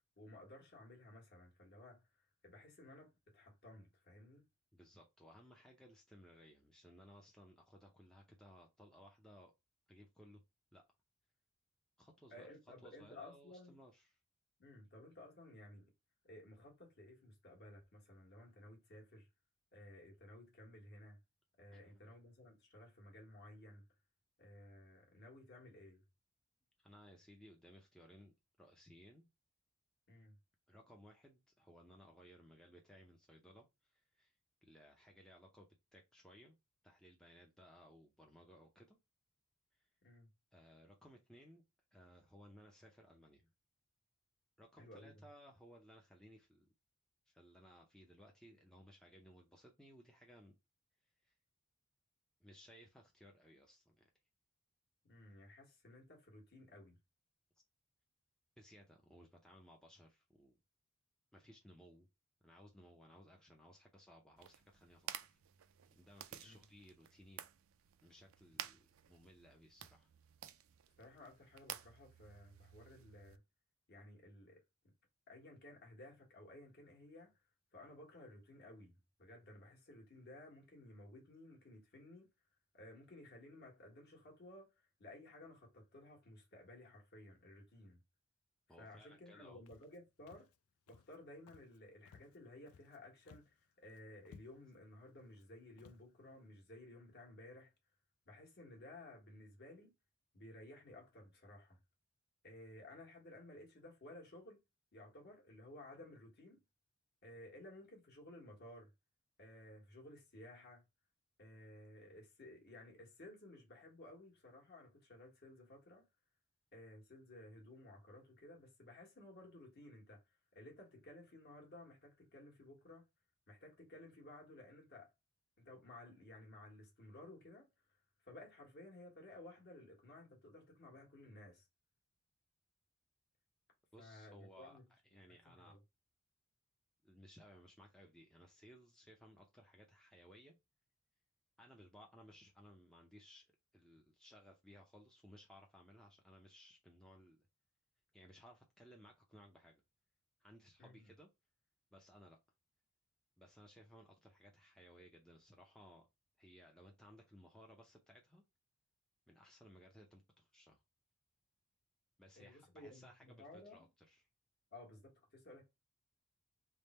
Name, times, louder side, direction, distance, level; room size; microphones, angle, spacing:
voice 1, 0.2-4.5 12.3-13.8 14.6-15.9 16.2-19.3 19.7-21.2 21.6-23.9 24.4-26.0 30.1-30.4 40.0-40.3 44.8-45.2 55.1-57.0 66.4-66.6 71.0-73.4 73.9-74.9 75.3-77.4 77.7-82.3 82.7-88.0 88.8-90.5 90.9-97.7 98.2-99.9 100.3-101.8 102.4-104.6 104.9-106.6 107.2-108.9 109.4-110.8 111.4-116.0 116.7-120.2 120.5-123.0 123.5-125.1 125.6-131.7 134.0-134.9 135.1-135.8 150.8-151.1 162.4-163.9 164.7-165.6, left 1 dB, 50° left, 1.3 m, -56 dB
voice 2, 4.7-9.5 9.9-10.4 10.7-10.8 12.0-12.5 12.8-14.2 21.7-22.1 26.8-29.3 30.7-34.3 34.6-36.5 36.8-39.0 39.8-39.9 40.5-41.6 41.9-43.5 44.6-46.7 47.3-50.5 51.2-51.3 52.4-54.1 58.6-60.6 61.3-62.1 62.4-65.4 66.0-67.4 68.0-70.1 88.7-89.6 133.9-134.7 135.1-135.8 137.0-140.6 141.6-143.4 143.7-147.4 148.1-149.8 150.4-151.3 151.9-152.4 153.4-156.1 156.4-158.4 159.3-160.8 162.2-164.3, equal, 5° left, 0.5 m, -61 dB
sound 1, 64.4-73.4, right 11 dB, 65° right, 0.4 m, -53 dB
Walk footsteps, 89.7-90.0 90.3-90.6 90.9-91.2 91.5-91.8 92.1-93.0 93.2-93.6 93.9-94.0 94.2-94.8 95.3-95.5 95.8-96.0, left 6 dB, 80° left, 0.4 m, -62 dB
3.4 x 2.1 x 4.1 m
head